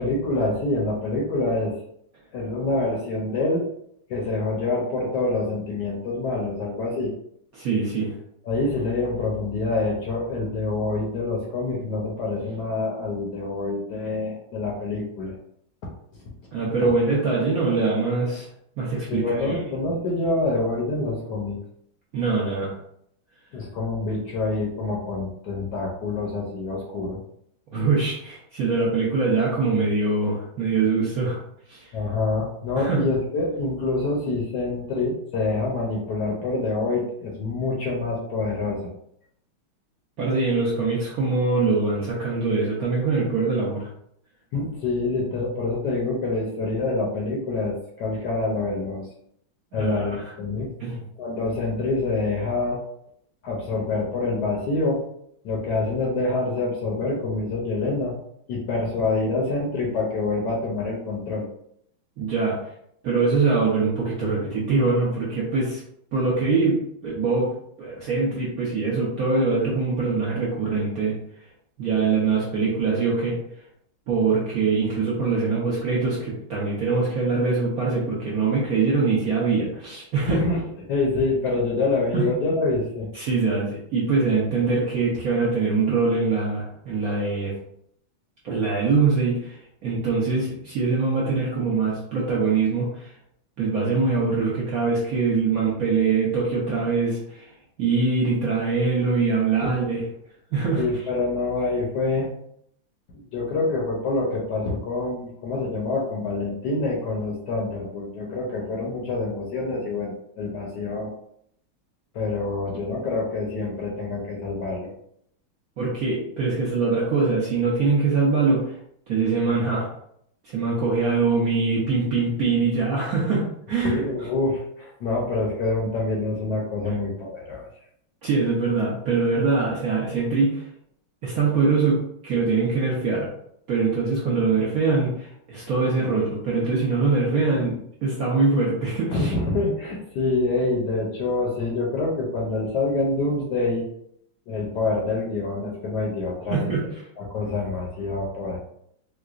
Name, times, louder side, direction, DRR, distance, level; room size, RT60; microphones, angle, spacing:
voice 1, 0.0-1.7 2.3-3.6 4.1-7.1 8.4-15.3 15.8-15.9 19.1-21.6 23.5-27.2 31.9-38.9 44.5-49.1 49.7-50.7 51.2-52.8 53.4-55.0 55.4-58.1 58.5-61.5 80.3-80.6 80.9-83.1 99.6-99.7 100.8-102.3 103.1-111.1 112.1-114.9 123.8-127.6 139.1-143.8 144.5-146.8 147.2-148.6, left 3 dB, 70° left, -2 dB, 1.1 m, -26 dB
voice 2, 7.5-8.2 16.5-18.5 18.8-19.6 22.1-22.7 27.7-31.4 31.7-31.9 32.8-33.0 40.2-43.9 49.7-50.2 50.8-51.0 62.2-62.6 63.0-65.8 66.1-67.5 67.8-71.2 71.8-73.4 74.1-80.4 82.1-82.3 83.1-87.5 88.4-93.1 93.6-97.5 97.8-100.0 100.5-100.8 115.8-118.7 119.1-119.8 120.4-124.0 126.8-127.0 128.2-130.7 131.2-132.0 132.2-133.3 133.7-139.3 146.5-146.8, right 4 dB, 65° right, -6 dB, 0.9 m, -23 dB
4.6 x 2.1 x 2.4 m, 0.71 s
omnidirectional pair, 2.3 m